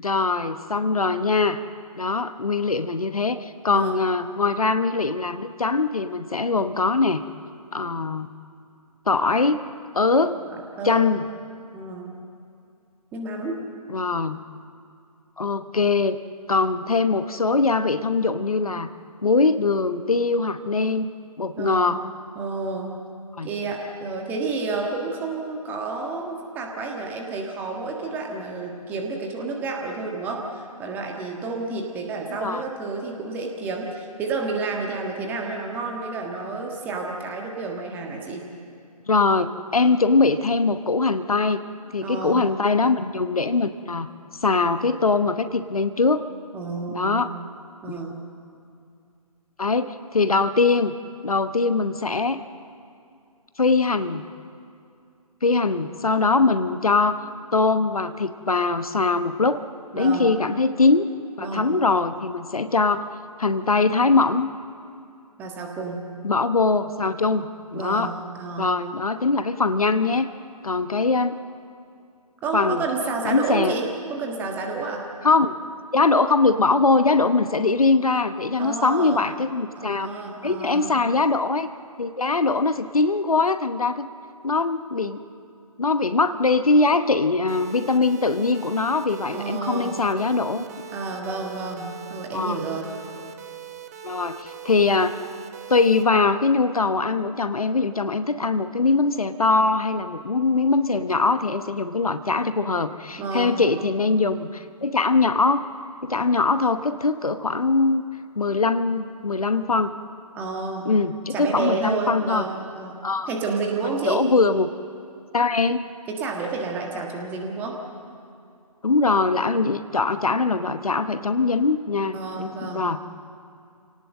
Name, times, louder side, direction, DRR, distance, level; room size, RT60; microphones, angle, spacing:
voice 1, 0.0-1.6 1.9-7.2 7.7-8.3 9.1-9.6 9.9-10.4 10.8-11.2 13.9-14.4 15.4-16.2 16.5-18.9 19.2-21.1 21.4-22.0 23.4-23.5 32.4-32.6 39.1-41.6 41.9-44.1 44.4-46.3 46.9-47.3 47.9-48.1 49.6-50.9 51.2-52.4 53.6-54.2 55.4-57.2 57.5-59.6 59.9-61.1 61.4-63.0 63.4-64.5 66.2-68.1 68.6-70.3 70.6-71.4 72.5-72.8 73.2-73.7 75.2-75.6 75.9-80.1 80.4-81.7 82.0-84.1 84.4-85.2 85.8-90.7 92.3-92.6 94.0-95.2 95.7-105.7 106.0-108.0 108.4-110.0 110.8-112.4 113.0-113.3 114.0-114.7 115.3-115.8 118.8-123.0, left 3 dB, 65° left, 11 dB, 1.0 m, -22 dB
voice 2, 10.5-11.1 11.7-12.2 13.1-13.6 21.6-21.9 22.3-22.9 23.4-38.5 42.0-42.5 46.5-47.3 47.8-48.2 59.9-60.4 61.4-61.7 65.4-66.1 67.7-68.7 72.4-75.0 78.6-79.2 79.7-80.9 89.3-90.0 90.9-92.9 103.2-103.6 110.3-110.9 111.3-113.0 113.3-114.2 116.1-117.8 122.1-123.0, right 3 dB, 10° right, 1 dB, 1.6 m, -30 dB
sound 1, 87.5-96.0, right 8 dB, 25° right, 1.2 m, -41 dB
28.5 x 18.0 x 7.7 m, 2.4 s
figure-of-eight pair, 145°, 20 cm